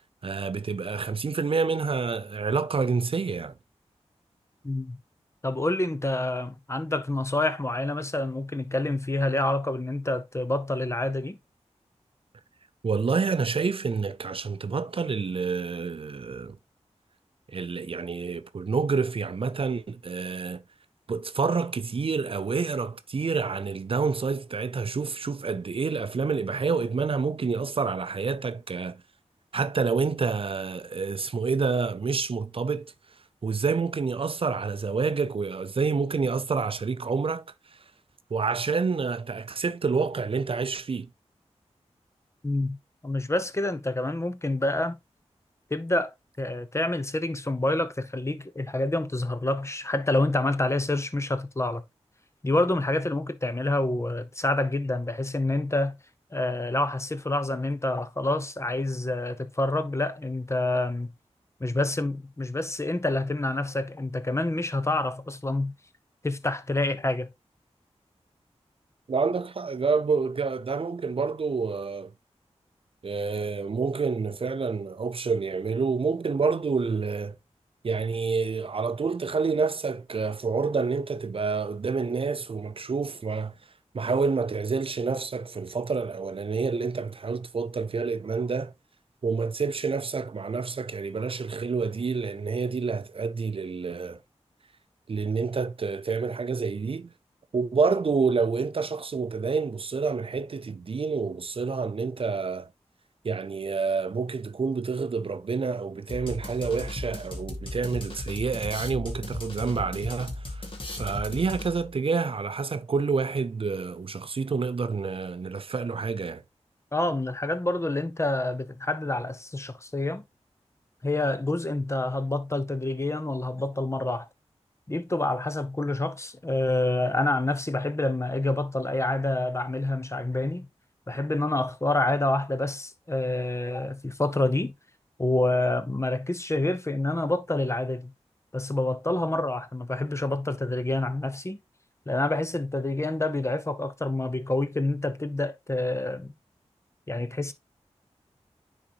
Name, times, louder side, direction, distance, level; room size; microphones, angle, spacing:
voice 1, 0.2-3.5 12.8-16.6 17.5-20.6 21.1-29.0 29.5-32.9 33.4-37.4 37.7-37.8 38.3-41.1 69.1-72.1 73.0-77.3 77.8-83.5 83.9-88.7 89.2-94.2 95.1-97.1 97.5-102.7 103.2-116.4, right 4 dB, 55° right, 0.5 m, -28 dB
voice 2, 4.6-5.0 5.4-11.4 42.4-42.8 43.0-45.0 45.7-51.8 52.4-56.0 56.3-61.1 61.6-65.7 66.2-67.3 116.9-120.2 121.0-124.3 124.9-130.7 131.1-134.7 135.2-138.1 138.5-141.6 142.1-146.3 147.1-147.5, left 2 dB, 25° left, 0.8 m, -27 dB
sound 1, 106.1-112.0, left 2 dB, 50° left, 2.0 m, -36 dB
9.8 x 3.9 x 3.0 m
wide cardioid pair, 65°, 11 cm